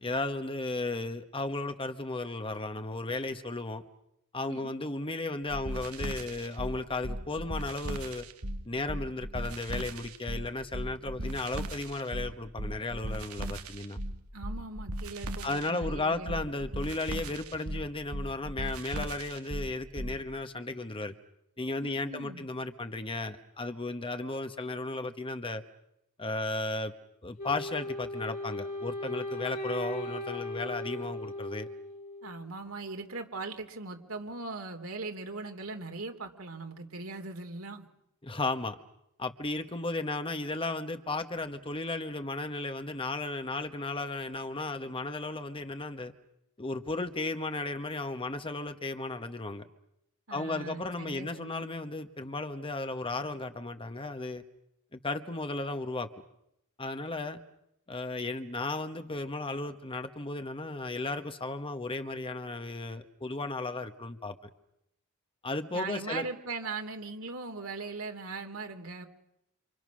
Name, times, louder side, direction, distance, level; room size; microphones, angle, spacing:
voice 1, 0.0-3.8 4.3-8.2 8.7-14.0 15.4-21.1 21.6-25.6 26.2-26.9 27.2-31.7 38.2-38.8 39.2-46.1 46.6-49.7 50.3-54.4 54.9-56.1 56.8-57.4 57.9-64.5 65.4-66.3, left 2 dB, 25° left, 1.3 m, -35 dB
sound 1, 5.5-20.2, right 1 dB, 90° right, 2.1 m, -37 dB
voice 2, 14.3-16.4 21.8-22.4 32.2-37.9 50.3-51.7 65.7-69.1, right 3 dB, 70° right, 3.2 m, -40 dB
Wind instrument woodwind instrument, 27.4-32.4, left 1 dB, 45° left, 2.8 m, -37 dB
29.5 x 28.0 x 6.3 m
head